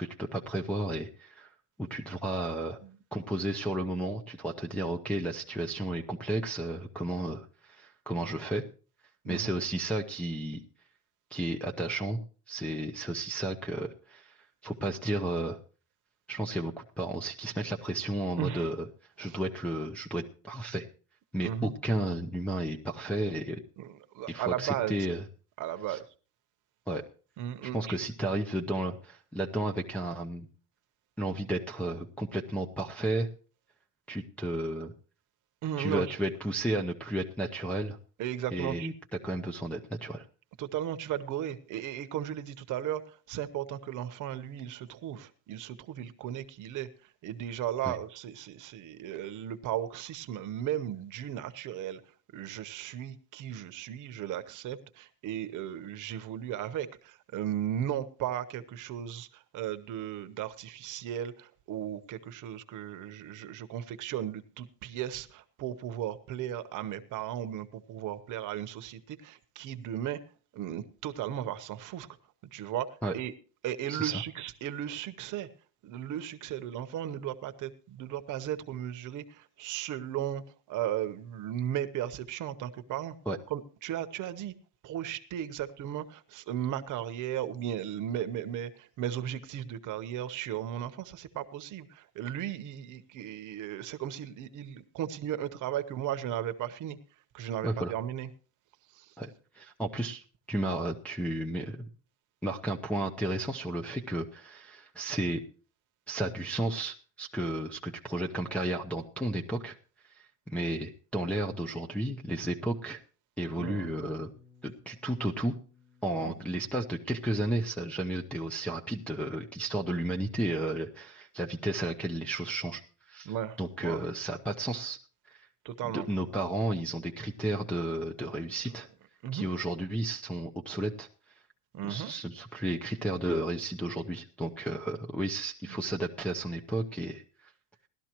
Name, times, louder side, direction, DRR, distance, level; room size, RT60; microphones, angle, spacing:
voice 1, 0.0-1.5 1.8-2.8 3.1-8.6 9.3-10.6 11.3-12.2 12.5-14.3 14.6-15.6 16.3-18.9 19.2-20.9 21.3-23.6 24.3-25.2 25.9-26.0 26.9-27.0 27.7-30.5 31.2-33.3 34.1-34.9 35.8-38.0 38.5-38.9 39.2-40.2 47.8-48.0 73.0-73.1 73.9-74.2 83.3-83.4 97.6-97.9 99.2-101.8 102.4-105.4 106.1-109.7 110.5-113.0 113.4-114.3 114.6-115.6 116.0-122.8 123.1-123.3 123.6-125.0 125.8-128.9 129.3-131.1 131.8-137.2, right 1 dB, 5° left, -2 dB, 0.5 m, -33 dB
voice 2, 9.2-9.6 18.4-18.7 19.2-19.3 21.4-21.7 23.8-24.9 25.6-26.0 27.4-28.0 35.6-36.2 38.2-38.9 40.6-43.0 43.3-46.9 47.2-52.0 52.3-59.3 59.5-70.2 70.5-72.1 72.5-72.9 73.1-73.3 73.6-75.5 75.8-80.4 80.7-83.1 83.5-84.5 84.8-97.0 97.3-98.3 99.0-99.1 113.6-113.9 116.2-116.3 123.2-124.0 125.6-126.1 129.2-129.5 131.7-132.1 135.6-136.0, right 11 dB, 45° right, 10 dB, 1.0 m, -36 dB
Bass guitar, 114.0-120.3, left 5 dB, 40° left, 3.4 m, -63 dB
18.0 x 12.5 x 3.0 m, 0.36 s
cardioid pair, 165°, 44 cm